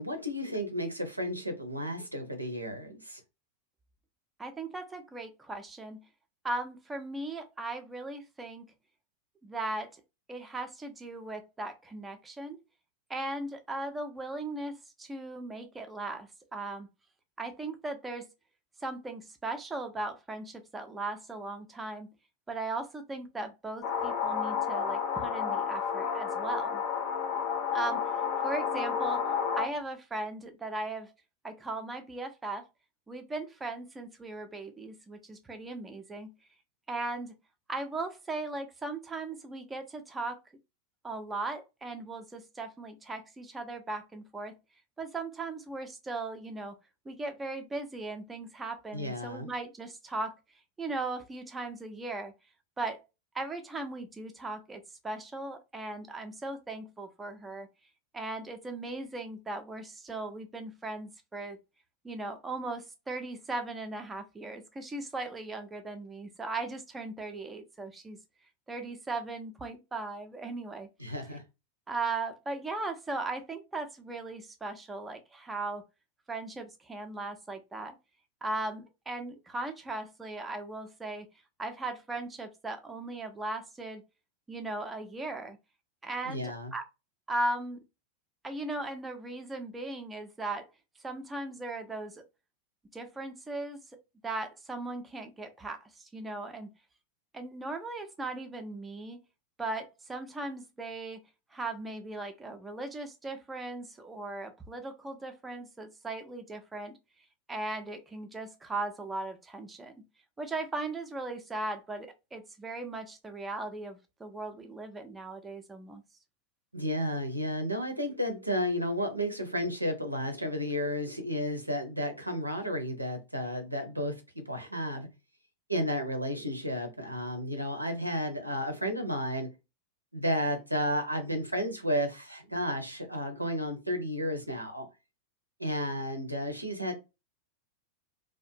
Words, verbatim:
What do you think makes a friendship last over the years? I think that's a great question. Um, for me, I really think that it has to do with that connection and uh, the willingness to make it last. Um, I think that there's something special about friendships that last a long time, but I also think that both people need to like put in the effort as well. Um, for example, I have a friend that I have, I call my B F F. We've been friends since we were babies, which is pretty amazing. And I will say, like, sometimes we get to talk a lot and we'll just definitely text each other back and forth. But sometimes we're still, you know, we get very busy and things happen. And so we Yeah. might just talk, you know, a few times a year. But every time we do talk, it's special. And I'm so thankful for her. And it's amazing that we're still, we've been friends for, you know, almost thirty-seven and a half years because she's slightly younger than me. So I just turned thirty-eight. So she's thirty-seven point five. Anyway, uh, but yeah, so I think that's really special, like how friendships can last like that. Um, and contrastly, I will say I've had friendships that only have lasted, you know, a year. And Yeah. um, uh, you know, and the reason being is that sometimes there are those differences that someone can't get past, you know, and and normally it's not even me, but sometimes they have maybe like a religious difference or a political difference that's slightly different, and it can just cause a lot of tension, which I find is really sad, but it- it's very much the reality of the world we live in nowadays almost. Yeah, yeah. No, I think that uh, you know what makes a friendship last over the years is that that camaraderie that uh, that both people have in that relationship. Um, you know, I've had uh, a friend of mine that uh, I've been friends with, gosh, uh, going on thirty years now, and uh, she's had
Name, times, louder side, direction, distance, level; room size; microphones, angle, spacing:
voice 1, 0.0-3.2 48.9-49.5 71.0-71.4 86.2-86.7 116.7-125.1 125.7-129.5 130.1-134.9 135.6-136.9, equal, 85° right, 0.6 m, -32 dB
voice 2, 4.4-6.0 6.4-8.7 9.4-9.9 10.3-12.6 13.1-16.9 17.4-18.3 18.8-22.1 22.5-26.8 27.7-28.0 28.4-29.2 29.6-31.1 31.4-32.7 33.1-36.3 36.9-37.4 37.7-40.4 41.0-44.6 45.0-46.8 47.1-50.4 50.8-52.3 52.8-53.0 53.3-57.7 58.1-61.6 62.0-68.2 68.7-70.9 71.9-75.8 76.3-78.0 78.4-81.3 81.6-84.0 84.5-85.6 86.0-86.8 87.3-87.8 88.4-90.7 91.0-92.2 92.9-93.8 94.2-96.7 97.3-99.2 99.6-101.2 101.5-107.0 107.5-109.9 110.4-116.0, right 2 dB, 10° right, 0.5 m, -38 dB
sound 1, 23.8-29.7, left 7 dB, 45° left, 0.6 m, -31 dB
2.4 x 2.1 x 2.6 m
figure-of-eight pair, 90°, 0 cm